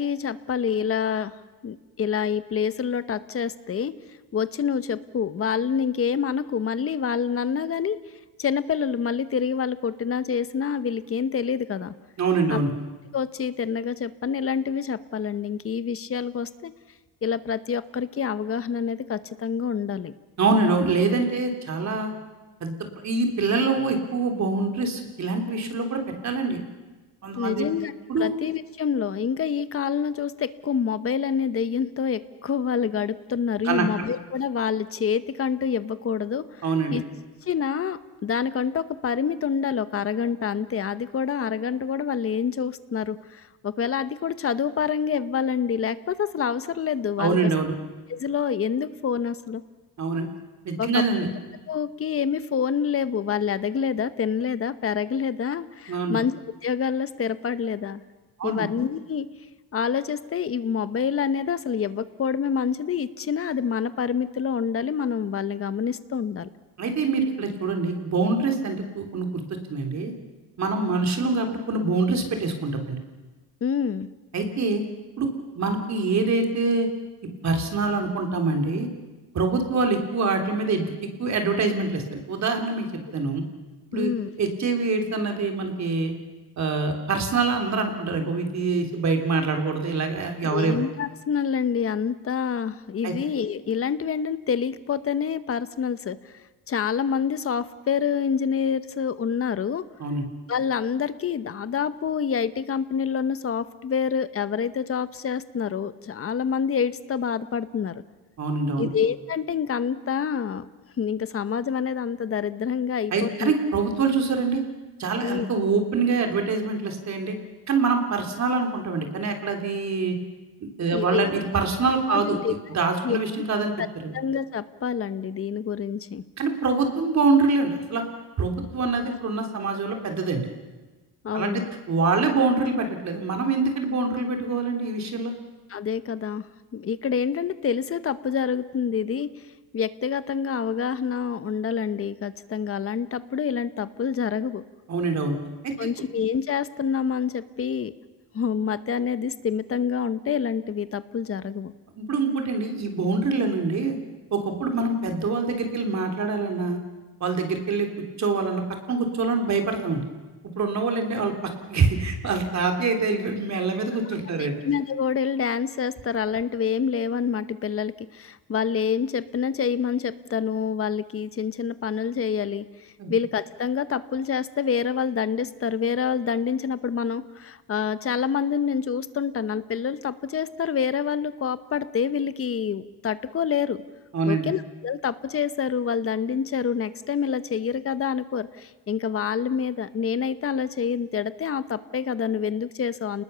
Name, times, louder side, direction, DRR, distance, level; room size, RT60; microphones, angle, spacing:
voice 1, 0.0-1.3 1.6-3.9 4.3-8.0 8.4-11.9 12.5-12.6 13.1-16.7 17.2-20.1 27.4-27.9 28.2-36.4 36.9-37.0 37.5-47.5 48.1-49.6 50.8-51.0 51.7-56.3 56.6-58.0 58.4-59.3 59.7-66.5 73.6-74.1 83.9-84.3 90.5-96.2 96.7-99.8 100.5-108.0 108.8-110.7 111.0-113.5 115.2-115.5 120.9-121.3 122.1-122.5 123.0-123.2 123.8-123.9 124.1-126.2 129.0-129.2 131.2-131.7 135.7-136.4 136.7-139.3 139.7-144.6 145.8-147.9 148.3-151.7 164.6-172.6 173.1-183.8 184.3-193.2, left 7 dB, 35° left, 13 dB, 1.0 m, -27 dB
voice 2, 12.2-12.7 20.4-22.1 22.6-26.6 27.2-27.7 28.1-28.3 33.6-34.1 36.6-37.0 47.2-47.8 50.0-50.3 50.7-51.3 55.9-56.2 58.4-58.7 66.8-69.4 69.7-70.1 70.6-73.0 74.3-74.8 75.2-75.3 75.6-76.9 77.4-78.9 79.3-80.9 81.2-82.9 83.1-83.4 83.9-84.1 84.4-86.1 86.6-90.8 93.0-93.1 100.0-100.2 108.4-108.9 113.1-114.6 115.0-117.4 117.7-120.2 120.8-123.7 124.0-124.1 126.4-128.0 128.4-130.5 131.3-135.3 144.9-145.4 145.6-145.9 152.0-154.0 154.3-156.8 157.2-157.9 158.2-158.6 158.9-160.0 160.6-161.3 161.7-164.6 173.0-173.1 184.1-184.5, right 4 dB, 45° right, 4 dB, 3.5 m, -25 dB
30.0 x 20.0 x 6.9 m, 1.2 s
cardioid pair, 145°, 37 cm